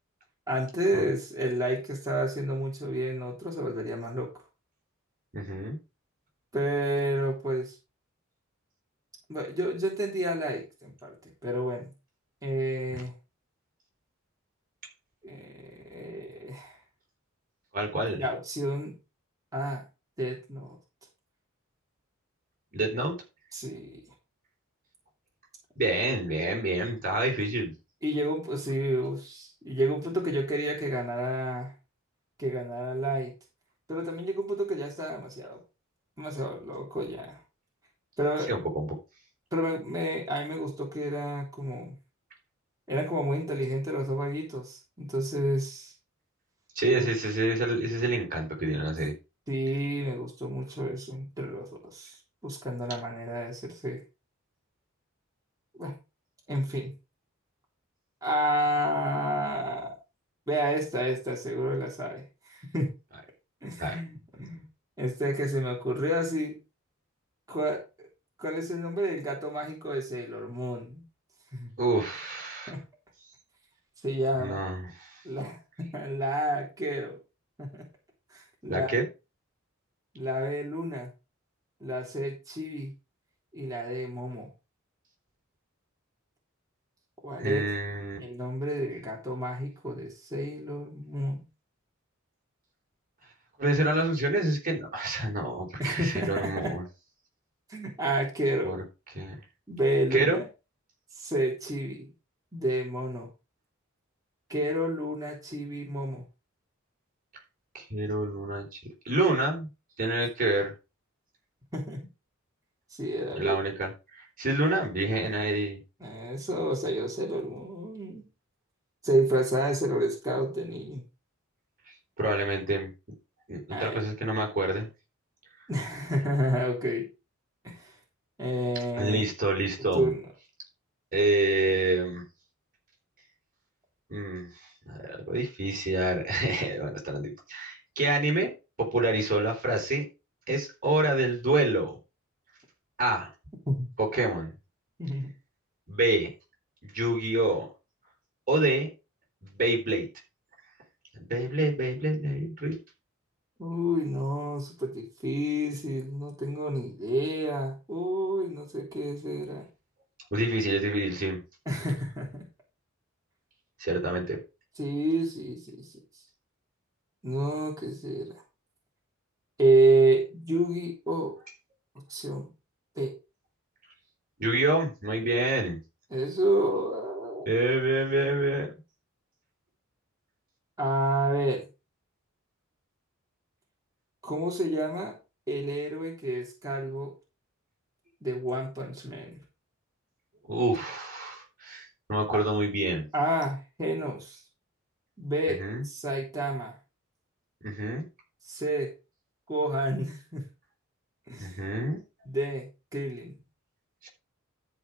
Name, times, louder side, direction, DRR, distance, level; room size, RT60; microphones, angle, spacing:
voice 1, 0.5-4.3 6.5-7.7 9.3-11.2 11.4-11.9 12.4-13.1 15.2-16.8 18.2-19.0 19.5-19.8 20.2-20.8 23.5-24.0 28.0-31.7 32.4-33.3 33.9-35.6 36.2-37.4 38.2-38.5 39.5-42.0 42.9-45.9 46.9-47.1 49.5-52.2 52.4-54.0 55.7-56.0 56.5-56.9 58.2-59.9 60.5-62.9 63.6-64.6 65.0-66.6 67.5-68.1 68.4-71.0 71.5-71.7 72.7-72.8 74.0-74.7 75.2-77.2 77.6-77.9 78.3-78.9 80.1-81.1 81.8-82.9 83.5-84.5 87.2-87.6 88.2-91.4 95.8-96.8 97.7-98.8 99.7-100.5 101.1-102.1 102.5-103.3 104.5-106.2 111.7-112.0 113.0-113.6 116.0-118.3 119.0-121.0 123.7-124.0 125.7-127.1 127.6-127.9 128.4-129.3 129.8-130.2 143.7-143.9 145.0-145.3 153.6-159.7 161.6-162.5 164.8-165.9 167.2-168.4 169.6-171.4 172.1-172.5 172.9-173.1 176.1-177.5 180.8-181.7 184.2-185.2 185.5-187.1 188.2-189.4 192.3-192.4 193.1-194.4 195.2-196.7 198.5-198.9 199.5-200.5 201.3-201.6 202.2-203.4, right 1 dB, 15° right, -2 dB, 3.3 m, -30 dB
voice 2, 5.3-5.8 12.9-13.0 17.7-18.2 22.7-23.1 25.8-27.7 38.5-38.9 46.8-49.1 63.8-64.0 71.8-72.7 74.4-75.2 78.7-79.1 87.4-88.2 93.6-96.8 98.6-98.8 99.1-99.4 100.1-100.5 107.7-108.8 109.1-109.7 110.0-110.7 113.4-115.8 122.2-122.9 123.5-124.9 129.0-130.1 131.1-132.2 134.1-134.5 134.9-138.5 138.8-140.0 140.5-142.0 143.0-143.3 144.0-144.5 145.9-146.3 146.8-147.7 148.5-148.9 149.4-150.1 151.3-152.8 160.3-161.4 163.8-164.4 174.4-175.8 177.5-178.7 190.5-193.1 195.6-195.8 197.6-198.0 201.4-202.0 204.0-204.1, right 2 dB, 45° right, 1 dB, 3.8 m, -27 dB
13.0 x 4.8 x 4.9 m, 0.28 s
head